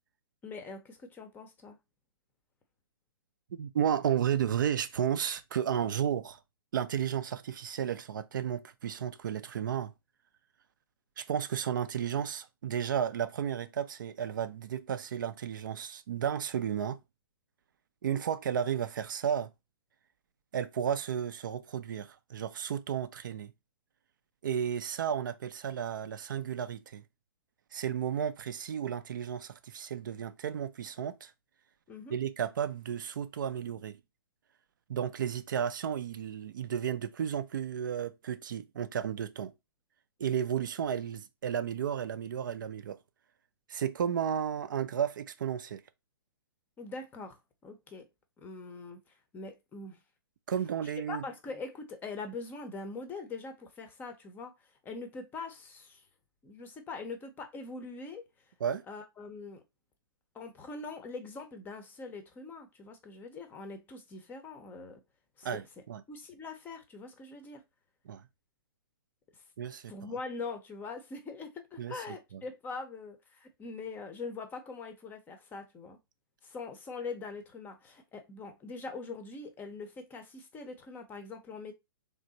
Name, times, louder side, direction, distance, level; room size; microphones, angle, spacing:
voice 1, 0.4-1.8 31.9-32.2 46.8-48.1 48.4-50.0 51.1-56.1 56.4-58.5 58.9-59.6 60.3-65.0 65.4-65.6 66.1-67.6 69.3-69.4 69.9-76.0 76.4-81.7, left 4 dB, 15° left, 0.7 m, -43 dB
voice 2, 3.6-6.4 6.7-9.9 11.2-17.0 18.0-19.5 20.5-23.5 24.4-27.0 27.7-31.3 32.1-34.0 34.9-39.5 40.2-43.0 43.7-45.8 50.5-51.2 58.6-58.8 65.4-66.0 68.1-68.2 69.6-69.9 71.8-72.0, right 8 dB, 55° right, 0.5 m, -33 dB
3.3 x 2.7 x 3.9 m
figure-of-eight pair, 125°, 13 cm